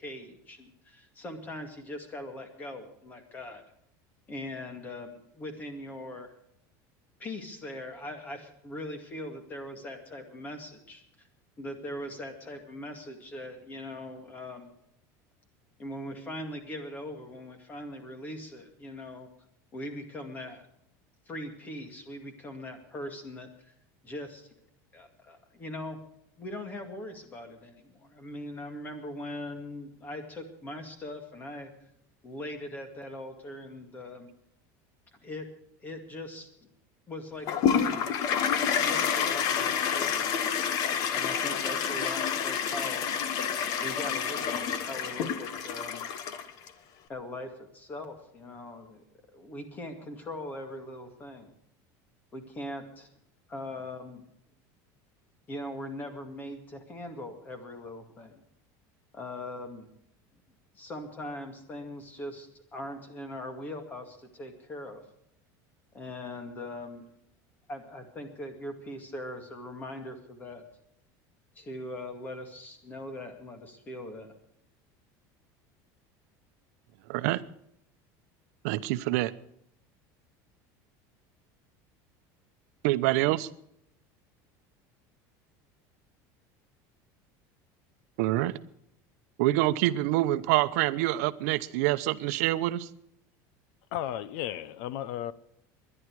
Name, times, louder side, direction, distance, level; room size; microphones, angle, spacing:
voice 1, 0.0-3.6 4.3-6.3 7.2-11.3 11.6-14.7 15.8-19.3 19.7-20.6 21.3-23.7 24.0-24.5 24.9-26.0 26.4-31.7 32.2-34.3 35.2-35.5 35.8-36.5 37.1-38.1 38.8-40.5 41.1-43.1 43.8-46.0 47.1-49.0 49.3-51.5 52.3-53.1 53.5-54.3 55.5-58.4 59.1-59.9 60.7-65.0 65.9-67.1 67.7-70.6 71.6-74.3, left 1 dB, 20° left, 2.2 m, -41 dB
Toilet flush, 37.5-46.7, left 7 dB, 45° left, 1.2 m, -28 dB
voice 2, 77.1-77.4 78.6-79.3 82.8-83.5 88.2-88.6 89.4-92.9, right 16 dB, 70° right, 0.8 m, -26 dB
voice 3, 93.9-95.3, left 12 dB, 65° left, 0.8 m, -34 dB
21.5 x 11.0 x 4.8 m
cardioid pair, 170°, 9 cm